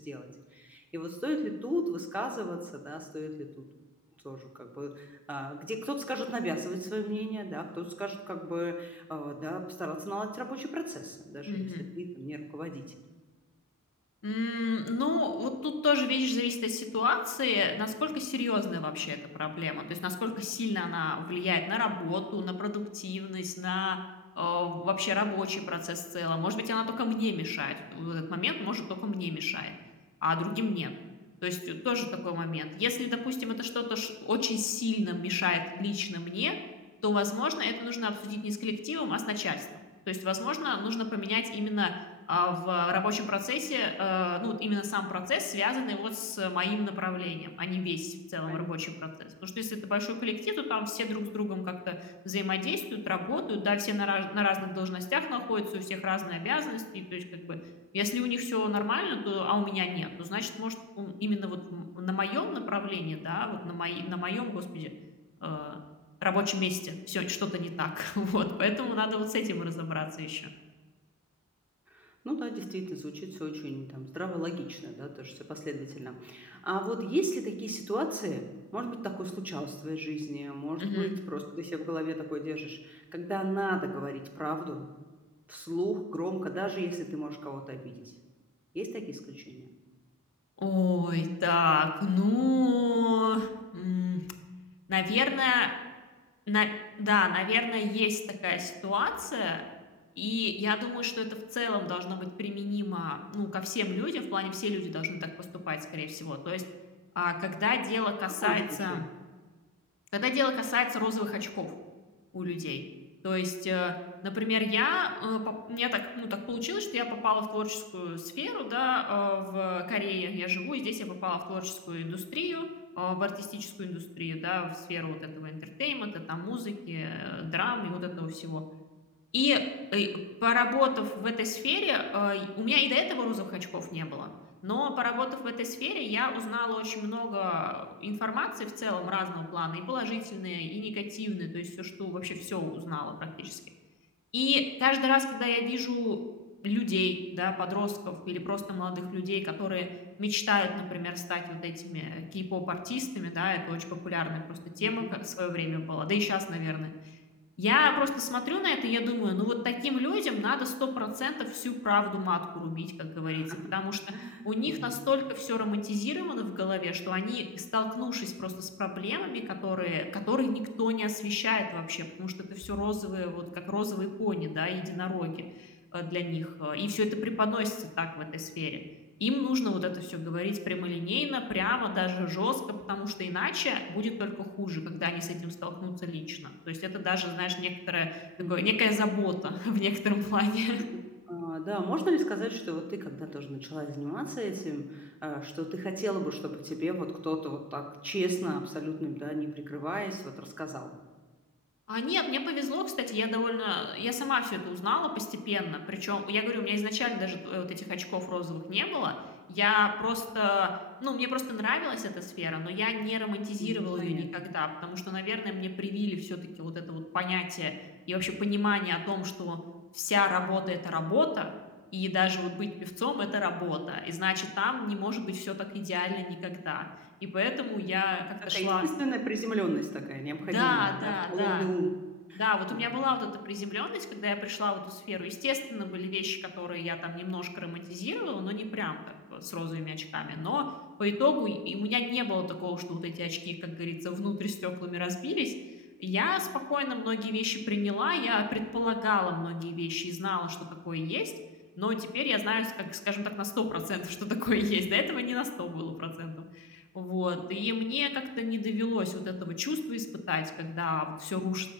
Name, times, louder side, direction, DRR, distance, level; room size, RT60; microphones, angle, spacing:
voice 1, 0.0-3.6 4.2-12.8 48.5-48.6 71.9-78.5 78.7-84.8 85.5-88.1 88.7-89.7 108.4-108.6 108.9-109.0 154.8-155.2 163.3-163.7 164.1-164.9 188.4-188.7 191.3-200.9 213.6-214.2 228.5-231.9 232.3-232.4 232.8-232.9, equal, 5° right, 4 dB, 0.6 m, -35 dB
voice 2, 11.5-11.9 14.2-24.0 24.4-29.7 30.2-30.9 31.4-36.6 37.0-39.7 40.1-41.9 42.3-57.6 57.9-64.9 65.4-65.8 66.2-70.5 80.8-81.1 90.6-94.3 94.9-95.7 96.5-96.7 97.0-99.6 100.2-105.3 105.7-106.6 107.2-109.0 110.1-111.7 112.3-112.8 113.2-113.9 114.2-122.7 123.0-128.6 129.3-129.6 129.9-130.1 130.4-134.3 134.6-143.6 144.3-146.2 146.6-149.9 150.2-156.9 157.6-163.4 163.7-178.8 179.2-182.6 182.9-190.8 201.9-209.1 209.5-210.7 211.0-217.7 218.1-219.6 219.9-221.5 221.9-226.9 227.2-228.9 230.4-231.7 232.3-239.0 239.3-240.7 241.0-245.5 246.0-250.6 250.8-251.3 251.8-261.7, left 5 dB, 60° left, 7 dB, 0.6 m, -31 dB
6.5 x 4.3 x 6.6 m, 1.3 s
head